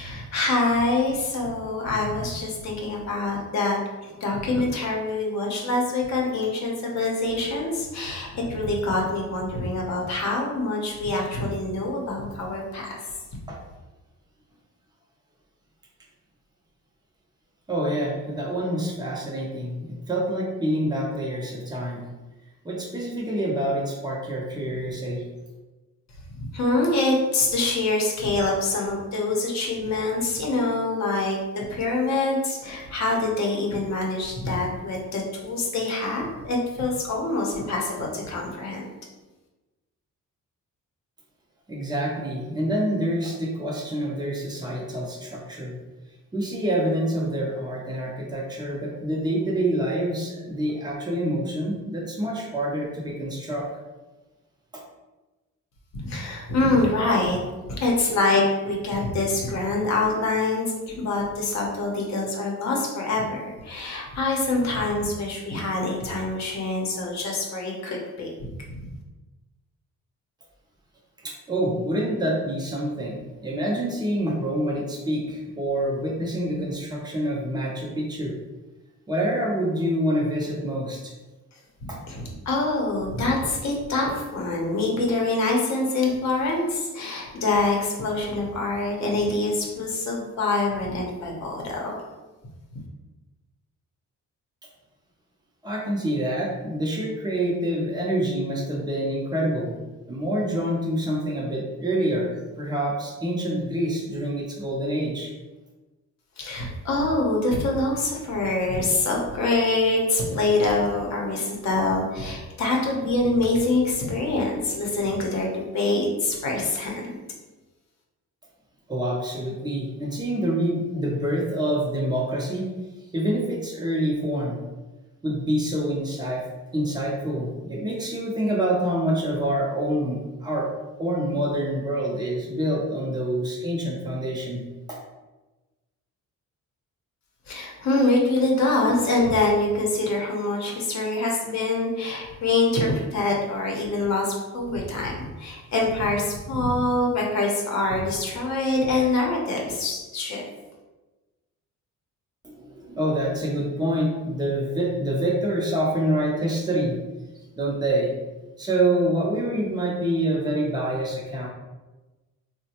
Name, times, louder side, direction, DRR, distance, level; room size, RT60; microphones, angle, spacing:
voice 1, 0.0-13.0 26.4-38.9 55.9-57.4 57.7-68.8 82.1-92.0 106.4-117.1 137.5-150.4, left 2 dB, 60° left, -1 dB, 0.8 m, -25 dB
voice 2, 17.7-22.1 22.6-25.2 41.7-45.8 46.3-53.7 71.2-78.3 79.1-81.1 81.9-82.0 95.6-99.7 100.1-102.3 102.6-105.3 118.9-122.7 123.1-124.6 125.2-126.4 126.7-130.7 131.0-135.0 152.4-157.0 157.6-158.1 158.6-161.5, right 1 dB, 15° right, -3 dB, 0.6 m, -26 dB
3.9 x 2.1 x 2.8 m, 1.2 s
wide cardioid pair, 155°, 31 cm